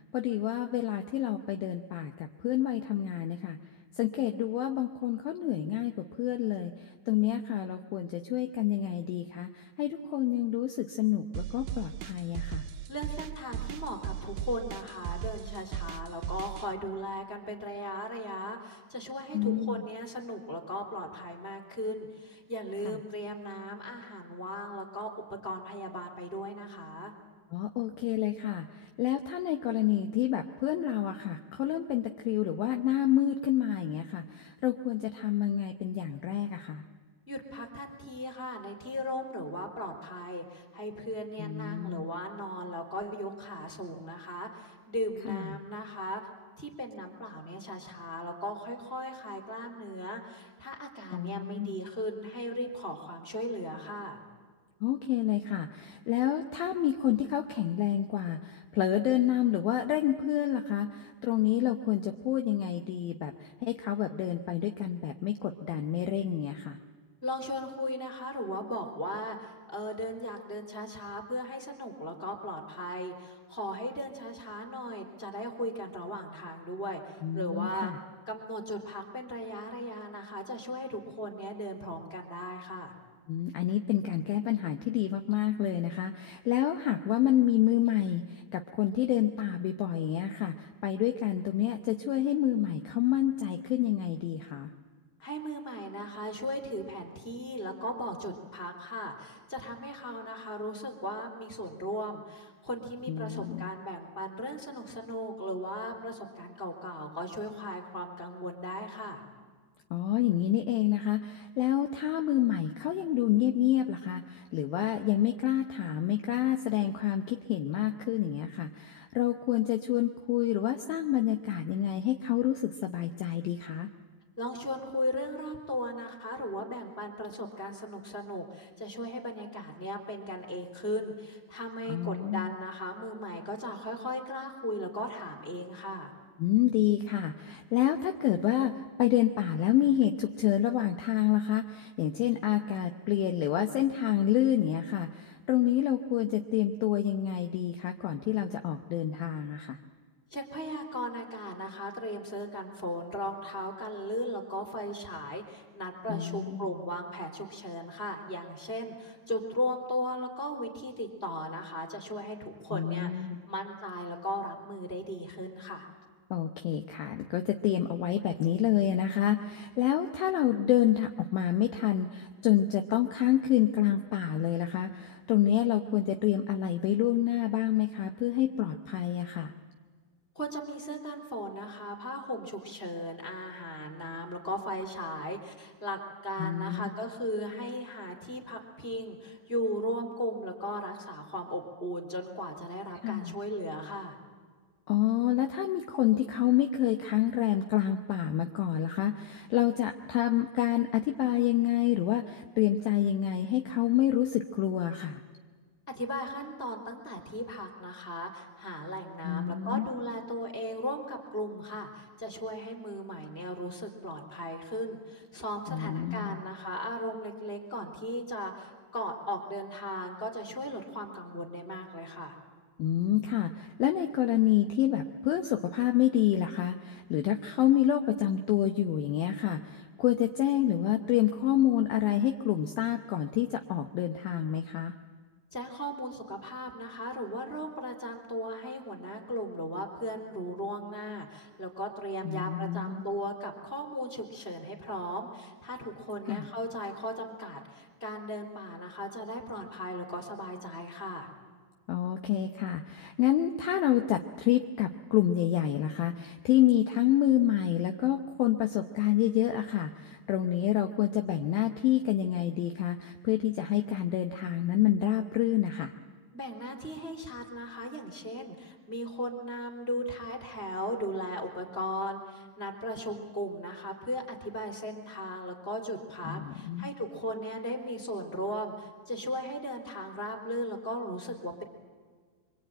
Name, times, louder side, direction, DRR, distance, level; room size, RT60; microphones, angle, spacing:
voice 1, 0.1-3.6 4.0-12.7 19.3-19.8 22.9-23.0 27.5-36.8 41.4-42.1 45.3-45.6 51.1-51.8 54.8-66.8 77.2-78.0 83.3-94.7 103.1-103.7 109.9-123.9 131.9-132.5 136.4-149.8 156.1-156.7 162.7-163.4 166.3-179.5 186.4-186.9 193.0-193.3 194.9-205.2 209.2-209.9 215.7-216.4 222.8-234.9 242.2-243.1 246.3-246.5 251.9-265.9 276.2-276.9, left 12 dB, 80° left, 5 dB, 2.1 m, -28 dB
sound 1, 11.3-16.7, right 10 dB, 80° right, 2.1 m, -36 dB
voice 2, 12.9-27.1 37.3-46.2 46.6-54.2 67.2-77.9 78.3-82.9 95.2-109.2 124.4-136.1 150.3-165.8 180.3-194.2 205.9-222.3 235.5-251.3 266.3-281.6, equal, 15° left, 2 dB, 3.1 m, -37 dB
26.0 x 25.0 x 9.0 m, 1.5 s
omnidirectional pair, 5.4 m